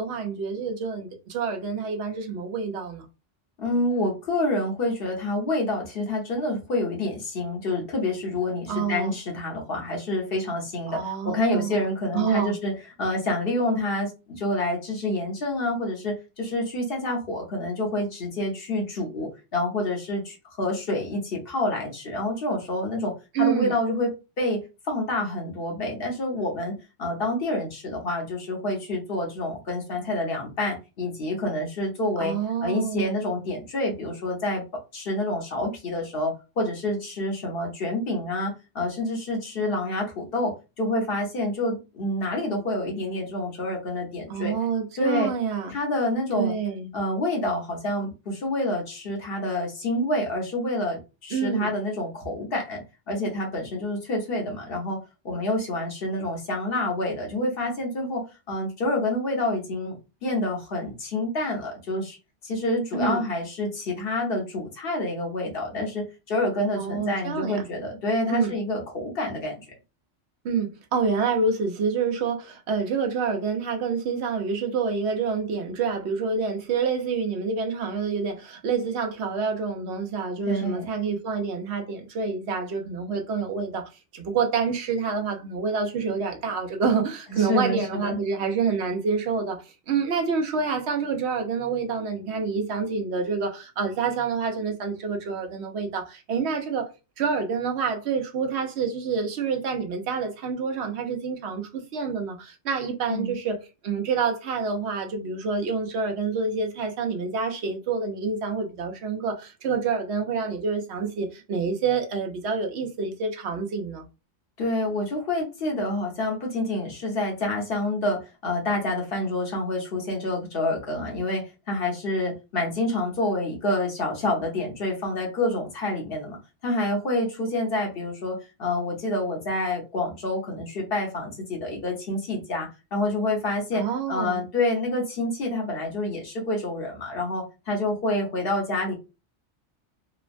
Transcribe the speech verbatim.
的话，你觉得这个折耳根折耳根它一般是什么味道呢？嗯，我个人会觉得它味道其实它真的会有一点腥，就是特别是如果你是单哦。吃它的话，还是非常腥的。我看有些哦，人可能他就哦。是，呃，想利用它就来治治炎症啊，或者是就是去下下火，可能就会直接去煮，然后或者是去和水一起泡来吃。然后这种时候那种它的味嗯。道就会被放大很多倍。但是我们，呃，当地人吃的话，就是会去做这种跟酸菜的凉拌，以及可能是作为，呃，一些那哦。种点缀，比如说在饱吃那种苕皮的时候，或者是吃什么卷饼啊，呃，甚至是吃狼牙土豆，就会发现就，嗯，哪里都会有一点点这种折耳根的点缀。哦，这样对，呀，它的那种，对。呃，味道好像不是为了吃它的腥味，而是为了吃它嗯。的那种口感。而且它本身就是脆脆的嘛，然后我们又喜欢吃那种香辣味的，就会发现最后，呃，折耳根的味道已经变得很清淡了，就是其实主要嗯。还是其他的主菜的一个味道，但是折耳根的存哦，在，你就会这样呀，觉得对，它是一嗯。个口感的感觉。嗯，哦，原来如此。其实就是说，呃，这个折耳根它更倾向于是作为一个这种点缀啊，比如说有点其实类似于你们那边常用的有点类似像调料这种东西啊，就是什么对。菜可以放一点它点缀一下，就是可能会更有味道。只不过单吃它的话，可能味道确实有点儿大哦，这个可能是的外地人的话，其是的。实还是很难接受的。嗯，那就是说呀，像这个折耳根的味道呢，你看你一想起你的这个，呃，家乡的话，就能想起这个折耳根的味道。诶，那这个折耳根的话，最初它是就是是不是在你们家的餐桌上，它是经常出现的呢？那一般就嗯。是，嗯，这道菜的话，就比如说用折耳根做一些菜，像你们家谁做的你印象会比较深刻，这个折耳根会让你就是想起哪一些，呃，比较有意思的一些场景呢？对，我就会记得好像不仅仅是在家乡的，呃，大家的饭桌上会出现这个折耳根啊，因为它还是蛮经常作为一个小小的点缀，放在各种菜里面的嘛。它还会出现在比如说，呃，我记得我在广州可能去拜访自己的一个亲戚家，然后就会发现，呃，哦。对，那个亲戚他本来就也是贵州人嘛，然后他就会回到家里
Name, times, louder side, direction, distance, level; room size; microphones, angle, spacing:
voice 1, 0.0-3.0 8.7-9.2 10.9-11.8 12.1-12.6 23.3-23.7 32.2-33.2 44.3-45.7 46.3-46.9 51.3-51.7 62.9-63.2 66.8-67.6 68.3-68.5 70.4-96.9 97.2-103.6 103.8-114.1 133.7-134.4, right 5 dB, 75° right, 0.9 m, -27 dB
voice 2, 3.6-32.3 32.6-44.5 45.0-45.3 45.7-46.5 46.9-55.0 55.2-62.2 62.4-69.5 80.5-80.9 87.3-88.2 103.1-103.4 114.6-139.0, left 1 dB, 55° left, 1.0 m, -28 dB
3.1 x 2.1 x 2.5 m
omnidirectional pair, 1.2 m